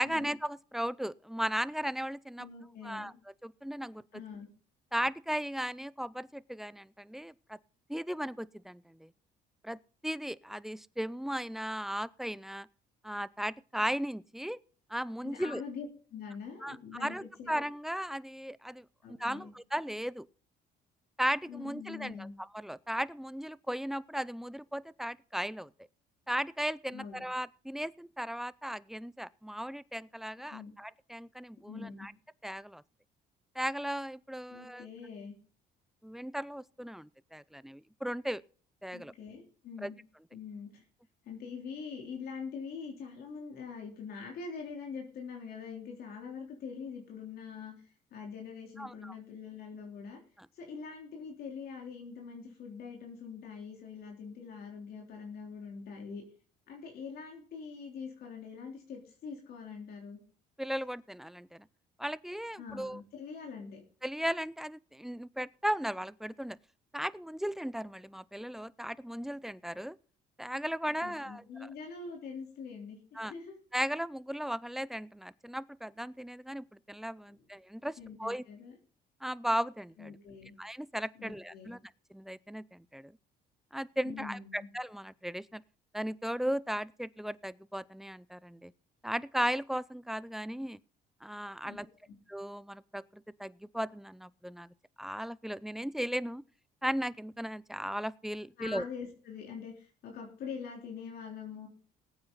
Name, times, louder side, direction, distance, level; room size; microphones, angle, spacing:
voice 1, 0.0-2.5 2.8-3.1 3.4-4.0 4.9-7.6 7.9-9.1 9.6-12.7 13.0-14.6 14.9-15.6 16.6-20.2 21.2-25.7 26.3-32.1 32.4-32.8 33.6-34.9 36.0-38.4 38.8-39.1 39.8-39.9 48.8-49.1 60.6-61.7 62.0-63.0 64.0-66.6 66.9-70.0 70.4-71.7 73.2-73.3 73.7-78.4 79.2-80.2 80.6-81.8 82.1-83.2 83.7-85.6 85.9-88.7 89.0-90.8 91.2-91.9 92.3-96.4 96.8-98.8, equal, ahead, 0.5 m, -36 dB
voice 2, 2.4-3.2 4.1-4.5 15.2-17.6 19.0-19.5 21.5-22.3 26.9-27.2 30.5-30.7 31.7-32.1 34.5-35.3 38.9-40.0 40.3-40.8 41.2-50.2 50.5-56.2 56.7-60.2 62.6-63.8 71.0-73.5 78.0-78.7 80.0-80.5 81.2-81.8 84.0-84.7 91.6-91.9 98.6-101.7, left 5 dB, 65° left, 3.4 m, -44 dB
19.0 x 8.7 x 3.9 m
cardioid pair, 110°, 17 cm